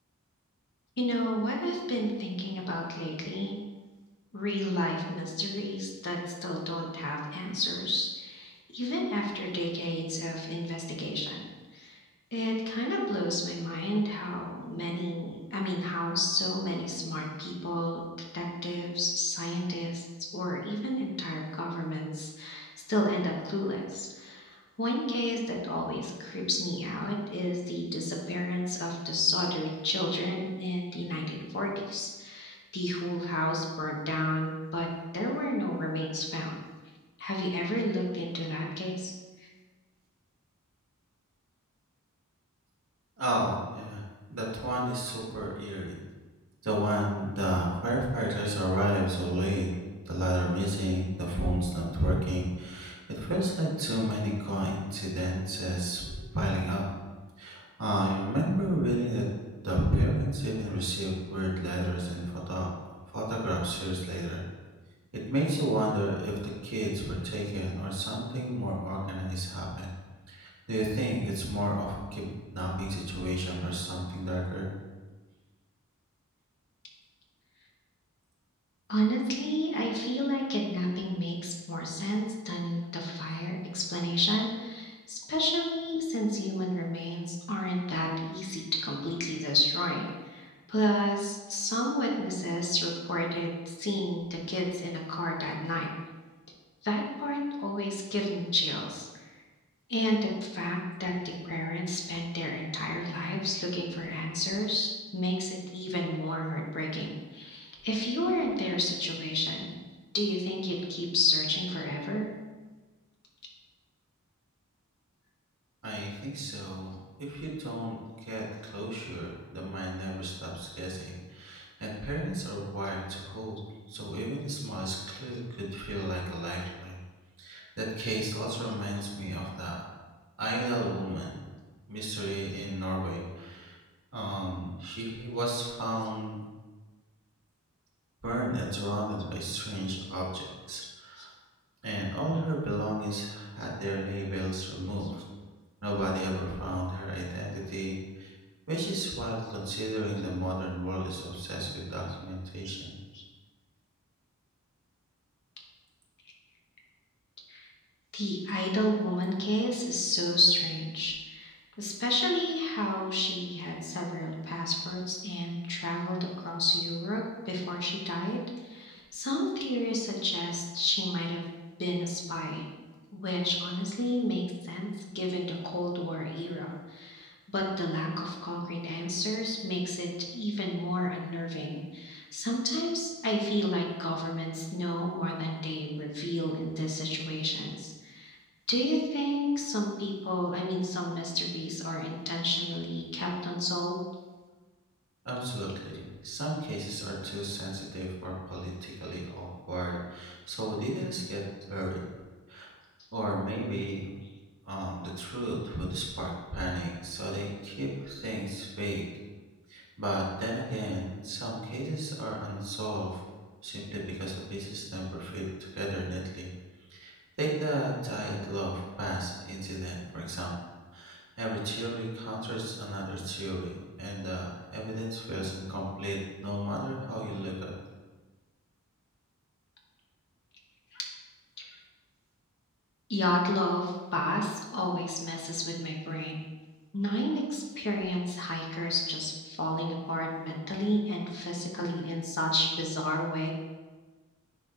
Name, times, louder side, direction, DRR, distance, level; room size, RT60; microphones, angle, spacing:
voice 1, 1.0-3.6 4.3-11.5 11.7-12.0 12.3-18.0 18.3-20.0 20.3-34.9 35.1-36.6 37.2-39.1 39.4-39.5 78.9-95.9 96.8-99.3 99.9-109.7 110.1-112.3 141.2-141.3 153.1-153.2 157.5-157.7 158.1-171.5 171.8-172.7 173.1-174.9 175.1-188.4 188.7-194.0 230.9-231.0 231.6-231.8 233.1-236.4 236.9-243.5, left 1 dB, 50° left, 0 dB, 1.1 m, -31 dB
voice 2, 43.2-44.0 44.3-46.0 46.6-49.7 50.1-56.9 57.4-59.2 59.6-62.7 63.1-64.4 65.1-69.9 70.3-74.7 115.8-123.6 123.9-127.0 127.4-129.8 130.4-131.4 131.9-133.8 134.1-136.4 138.2-141.3 141.8-145.2 145.8-148.3 148.7-153.0 195.2-201.4 201.7-202.0 202.5-202.7 203.1-204.1 204.7-209.1 209.7-213.2 213.6-216.5 216.9-220.5 220.9-227.7, right 1 dB, 70° right, -3 dB, 1.7 m, -33 dB
9.9 x 4.3 x 2.6 m, 1.3 s
head